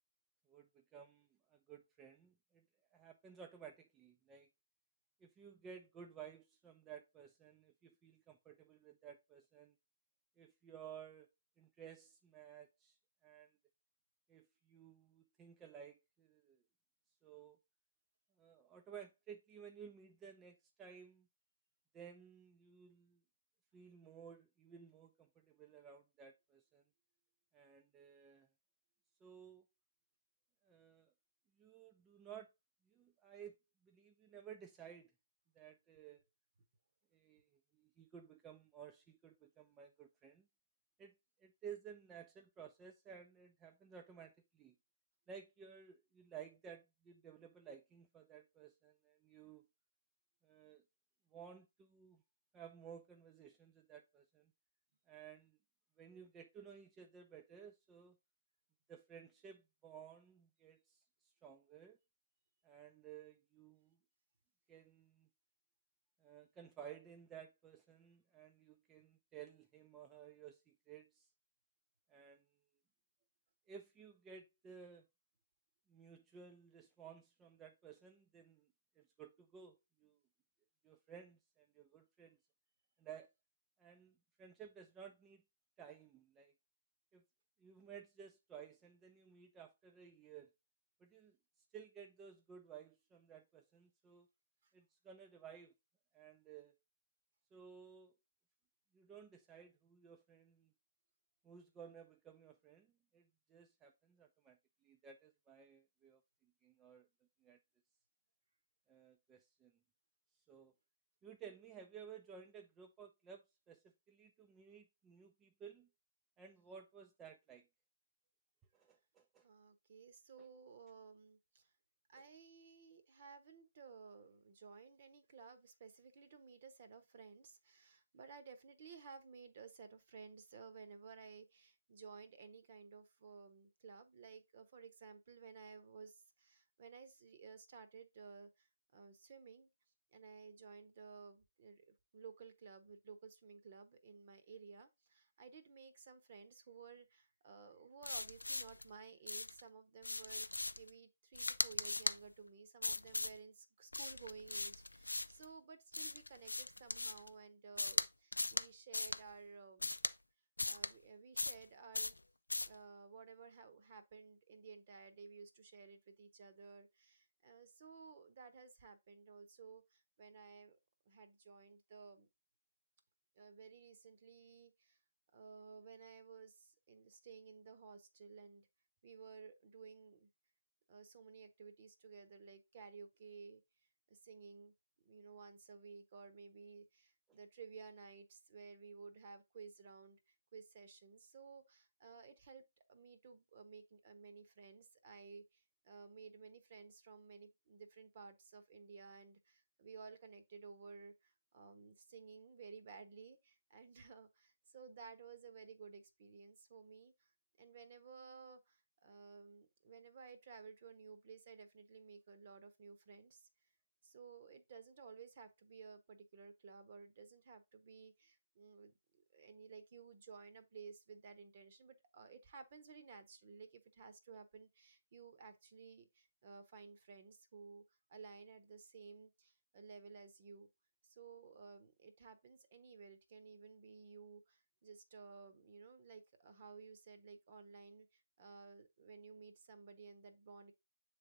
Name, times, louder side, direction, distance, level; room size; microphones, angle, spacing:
voice 1, 0.5-4.5 5.2-9.7 10.4-11.3 11.6-13.0 13.2-13.6 14.3-16.6 17.2-17.6 18.4-21.3 21.9-23.2 23.7-26.8 27.5-28.5 29.2-29.6 30.6-31.1 31.6-32.5 32.9-33.5 33.8-35.1 35.5-36.2 37.1-40.5 41.0-44.7 45.3-49.7 50.4-50.8 51.3-52.2 52.5-54.5 55.1-55.6 56.0-58.2 58.9-62.0 62.6-64.0 64.7-65.3 66.2-71.3 72.1-72.5 73.7-75.1 75.9-78.7 79.0-80.2 80.8-82.4 83.0-83.3 83.8-85.4 85.8-86.5 87.1-87.2 87.6-90.5 91.0-91.4 91.7-94.3 94.7-95.7 96.1-96.8 97.5-98.1 98.9-100.7 101.4-106.2 106.6-107.1 107.4-107.6 108.9-109.8 110.5-110.7 111.2-115.9 116.4-117.7 118.7-119.5 120.4-120.5 187.3-187.4, right 8 dB, 15° right, 0.5 m, -56 dB
voice 2, 119.4-121.7 122.1-139.7 140.1-160.0 160.6-162.1 162.6-170.8 171.1-172.3 173.4-175.0 175.3-178.7 179.0-180.3 180.9-183.6 184.1-184.7 185.0-207.3 207.6-213.5 214.0-230.7 231.0-240.7, right 5 dB, 50° right, 1.0 m, -56 dB
sound 1, 148.0-148.8 149.3-149.6 150.0-150.9 151.3-152.2 152.8-153.4 153.9-155.4 155.9-157.3 157.8-158.1 158.3-158.7 158.9-159.2 159.8-160.1 160.6-160.9 161.4-161.7 161.9-162.2 162.5-162.8, left 2 dB, 85° left, 0.4 m, -39 dB
7.5 x 3.4 x 3.8 m
figure-of-eight pair, 140°, 0 cm